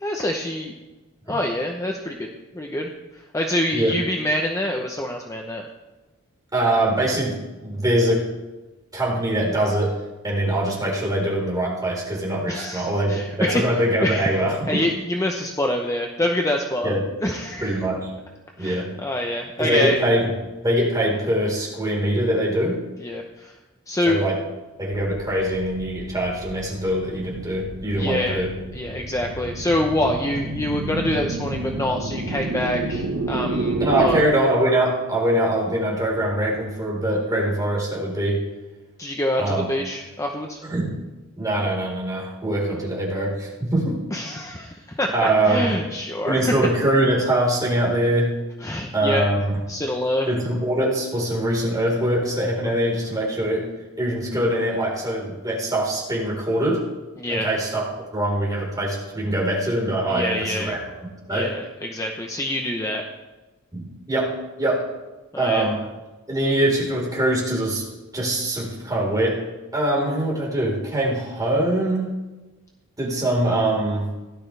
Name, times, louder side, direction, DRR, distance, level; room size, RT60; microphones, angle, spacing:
voice 1, 0.0-0.7 1.3-5.7 12.5-14.4 14.7-16.9 17.2-17.8 18.6-20.0 23.0-23.5 23.9-24.2 27.9-28.4 28.7-34.2 39.0-40.6 44.1-46.5 48.6-49.3 49.7-50.3 57.2-57.5 60.1-60.8 61.3-63.0 65.3-65.7, left 1 dB, 15° left, 1 dB, 0.8 m, -26 dB
voice 2, 6.5-8.3 8.9-14.8 16.8-17.0 17.6-18.1 18.6-18.9 19.6-20.3 20.6-22.8 24.0-24.4 24.8-28.5 33.8-38.4 39.4-39.7 40.6-41.0 41.4-44.0 45.1-45.7 46.3-48.3 48.9-49.6 50.2-53.7 54.0-56.9 57.3-57.8 58.1-60.8 61.3-61.5 63.7-64.3 64.6-64.8 65.4-65.8 66.3-67.8 68.1-69.4 69.7-72.1 73.0-74.1, right 1 dB, 15° right, -3 dB, 4.2 m, -23 dB
sound 1, 25.2-34.2, right 2 dB, 75° right, 1.2 m, -30 dB
17.0 x 11.5 x 3.4 m, 1.1 s
head